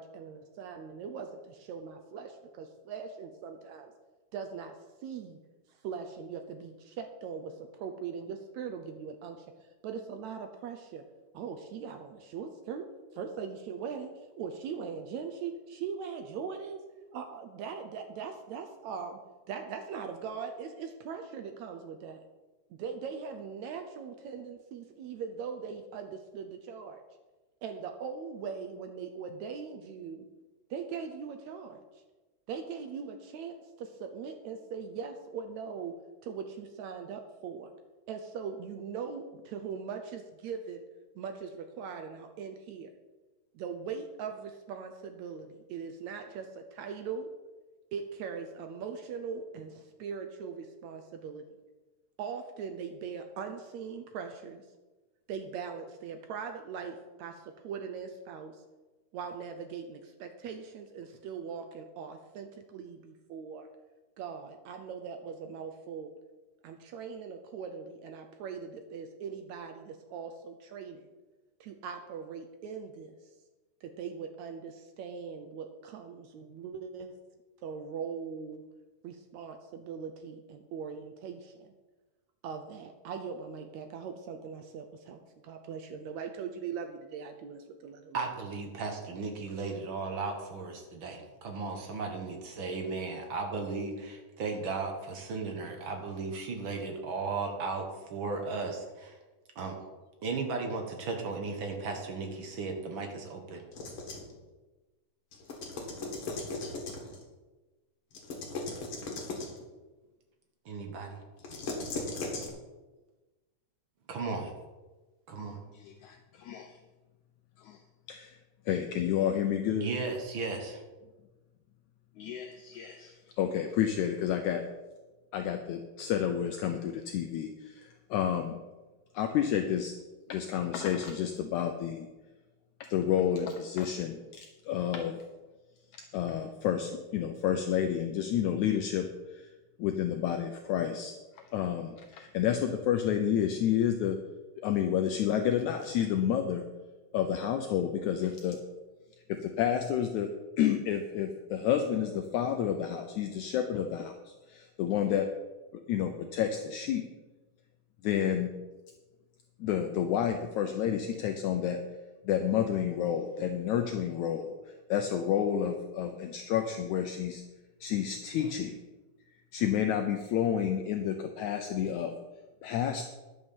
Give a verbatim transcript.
and an assignment. It wasn't to show my flesh, because flesh and sometimes does not see flesh, and you have to be checked on what's appropriate, and your spirit will give you an unction. But it's a lot of pressure. Oh, she got on a short skirt. First lady should wear it. Or she wearing gym. She she wearing Jordans. Uh, that that that's that's um that that's not of God. It's it's pressure that comes with that. They they have natural tendencies, even though they understood the charge. And the old way, when they ordained you, they gave you a charge. They gave you a chance to submit and say yes or no to what you signed up for. And so you know, to whom much is given, much is required. And I'll end here. The weight of responsibility. It is not just a title. It carries emotional and spiritual responsibility. Often they bear unseen pressures. They balance their private life by supporting their spouse while navigating expectations and still walking authentically before God. I know that was a mouthful. I'm training accordingly, and I pray that if there's anybody that's also training to operate in this, that they would understand what comes with the role, responsibility, and orientation of that. I yield my mic back. I hope something I said was helpful. God bless you. If nobody told you they love you today, I do this with the letter. I believe Pastor Nikki laid it all out for us today. Come on, somebody needs to say amen. I believe, thank God for sending her. I believe she laid it all out for us. Um, anybody want to touch on anything Pastor Nikki said? The mic is open. Anybody? Come on. Come on. Come on. Come on. Hey, can you all hear me good? Yes, yes. Yes, yes. Okay, appreciate it, because I got I got the setup where it's coming through the T V. Um, I appreciate this this conversation just about the the role and position of uh, first, you know, first lady, and just, you know, leadership within the body of Christ. Um, and that's what the first lady is. She is the, I mean, whether she like it or not, she's the mother of the household, because if the, if the pastor is the, if, if the husband is the father of the house, he's the shepherd of the house, the one that, you know, protects the sheep, then the, the wife, the first lady, she takes on that, that mothering role, that nurturing role. That's a role of, of instruction where she's, she's teaching. She may not be flowing in the capacity of past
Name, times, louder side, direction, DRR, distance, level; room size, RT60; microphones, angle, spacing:
voice 1, 0.0-3.9 4.3-4.8 5.0-5.4 5.8-11.0 11.3-12.8 13.1-14.1 14.4-16.8 17.1-19.2 19.5-22.2 22.7-27.0 27.6-30.3 30.7-31.8 32.5-35.9 36.2-37.7 38.1-40.8 41.2-42.9 43.5-47.3 47.9-51.4 52.2-54.7 55.3-58.6 59.1-63.7 64.2-66.1 66.6-71.0 71.6-73.1 73.8-77.1 77.6-78.6 79.0-81.8 82.4-88.3, right 6 dB, 70° right, 6 dB, 1.9 m, -40 dB
voice 2, 88.1-97.8 98.1-99.2 99.5-99.8 100.2-103.6 110.6-111.2 114.1-114.5 115.3-115.6 119.7-120.8, right 4 dB, 50° right, 3 dB, 1.6 m, -35 dB
sound 1, 103.7-104.3 105.3-107.2 108.1-109.6 111.4-112.5, left 3 dB, 45° left, 2.5 m, -37 dB
voice 3, 115.7-116.7 117.6-117.8 118.1-118.4 118.7-119.9 122.2-124.6 125.3-128.6 129.1-129.9 130.3-132.1 132.9-135.2 136.1-139.1 139.8-141.1 141.5-144.2 144.6-146.7 147.1-148.6 149.3-155.3 155.9-157.1 158.0-158.5 159.6-161.8 162.3-164.5 164.9-167.4 167.8-168.8 169.5-172.1 172.6-173.0, left 9 dB, 75° left, 5 dB, 1.9 m, -30 dB
11.0 x 6.4 x 7.1 m, 1.2 s
omnidirectional pair, 3.8 m